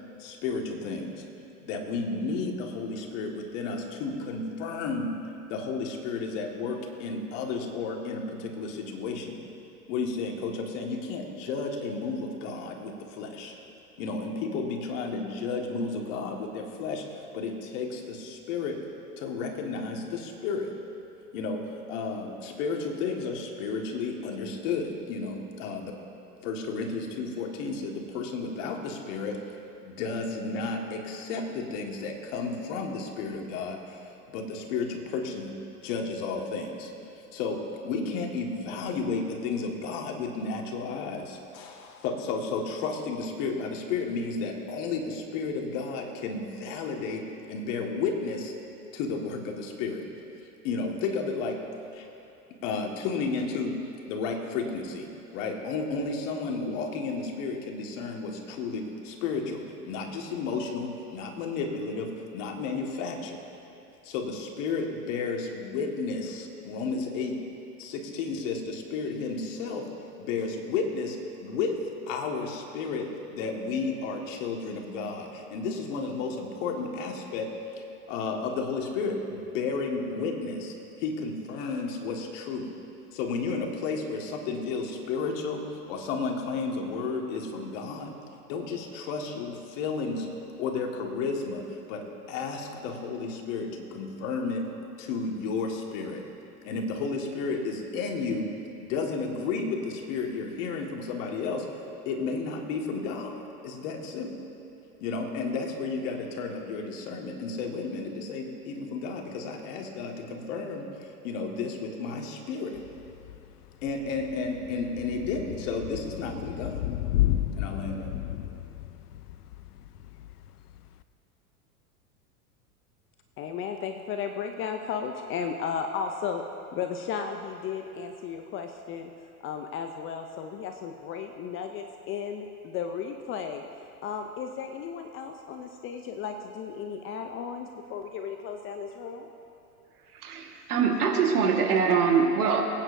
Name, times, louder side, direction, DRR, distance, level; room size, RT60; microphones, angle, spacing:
voice 1, 0.2-1.2 1.6-5.1 5.5-9.4 9.9-13.6 14.0-18.8 19.2-20.8 21.3-26.0 26.4-29.4 29.8-34.0 34.3-35.6 35.8-36.9 37.3-48.5 48.9-50.0 50.6-51.6 51.9-52.1 52.6-53.8 54.1-63.4 64.0-67.4 67.8-69.9 70.2-71.8 72.1-82.7 83.1-88.1 88.5-90.3 90.6-94.7 95.0-96.2 96.6-98.5 98.8-101.7 102.1-104.3 105.0-112.8 113.8-116.8 117.5-118.1, left 4 dB, 55° left, 2 dB, 1.8 m, -32 dB
Thunder / Rain, 112.7-121.0, left 13 dB, 80° left, 0.6 m, -33 dB
voice 2, 123.4-126.4 126.7-129.1 129.4-133.6 134.0-139.3, left 7 dB, 30° left, 6 dB, 0.5 m, -34 dB
voice 3, 140.2-142.7, right 6 dB, 75° right, 1 dB, 1.8 m, -23 dB
23.0 x 9.1 x 2.7 m, 2.7 s
hypercardioid pair, 100°, 45 cm